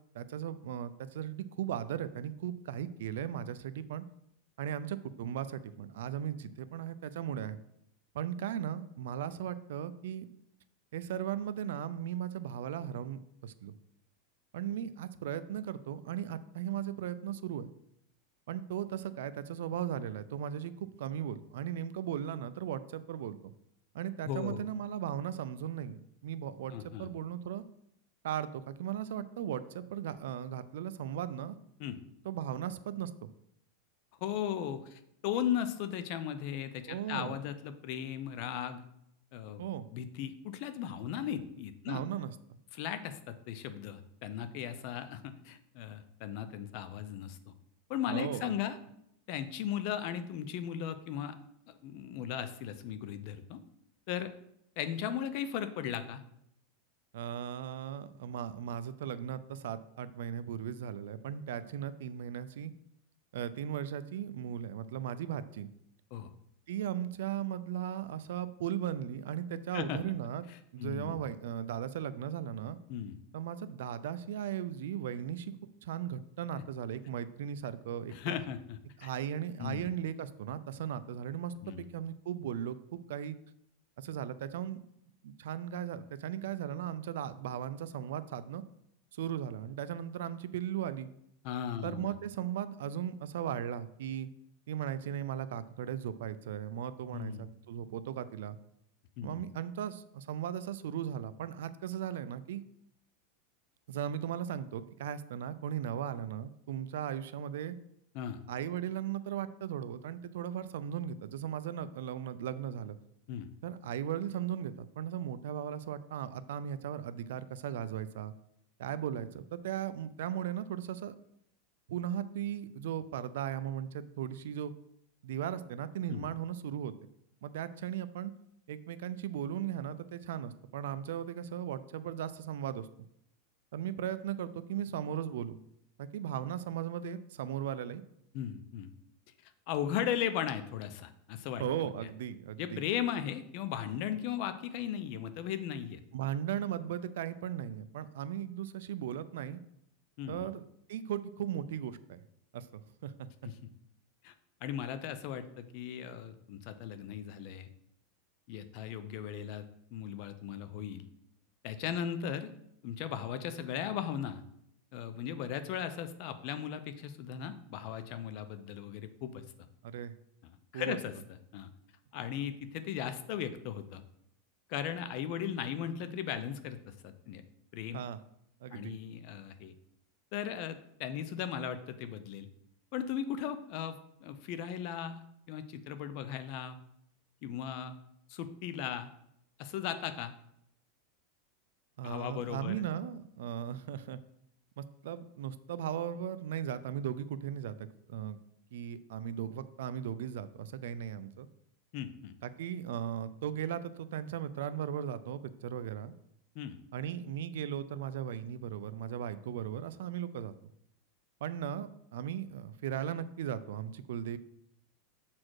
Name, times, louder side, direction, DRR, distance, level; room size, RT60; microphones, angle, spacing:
voice 1, 0.1-4.0 4.6-7.6 8.1-10.3 10.9-13.7 14.5-17.7 18.5-23.5 23.9-27.6 28.2-31.6 32.2-33.3 36.9-37.4 39.6-39.9 41.9-42.3 48.1-48.5 57.1-62.7 63.3-65.7 66.7-70.4 70.7-72.8 73.3-75.5 75.8-78.3 79.0-83.4 84.0-84.8 85.2-88.6 89.1-91.1 91.8-94.3 94.7-98.6 99.2-102.6 103.9-107.7 108.5-113.0 113.6-118.3 118.8-121.1 121.9-124.7 125.2-126.9 127.4-128.3 128.7-132.9 133.7-135.6 136.0-138.0 141.6-142.8 146.1-149.6 150.3-152.2 152.5-153.3 169.8-170.1 170.7-171.0 177.9-178.2 178.6-178.9 192.0-194.2 194.8-198.4 198.7-201.5 202.4-206.1 206.9-210.5 211.4-214.4, right 10 dB, 80° right, 14 dB, 0.4 m, -37 dB
voice 2, 24.2-24.6 26.7-27.1 31.8-32.0 34.2-38.9 39.3-39.6 39.9-42.0 42.7-47.4 47.9-48.8 49.3-51.4 51.7-53.6 54.1-54.3 54.8-56.2 66.1-66.3 69.7-70.0 70.5-71.2 72.9-73.2 78.1-79.1 79.6-79.9 81.6-81.9 91.4-92.1 97.1-97.4 99.2-99.4 108.1-108.4 113.3-113.5 126.1-126.2 138.3-138.9 139.4-141.6 142.6-146.0 150.2-150.4 153.4-153.7 154.2-154.3 154.6-157.7 158.5-161.1 161.6-162.5 162.8-164.4 164.9-169.4 170.7-171.1 171.5-171.7 172.1-174.0 174.7-177.4 177.7-178.0 178.7-179.7 180.3-182.5 182.9-186.8 187.4-188.0 188.3-189.1 189.6-190.3 192.0-192.7 201.9-202.3 206.5-206.8, left 9 dB, 45° left, 11 dB, 0.6 m, -37 dB
7.4 x 4.3 x 4.7 m, 0.75 s
supercardioid pair, 160°, 0 cm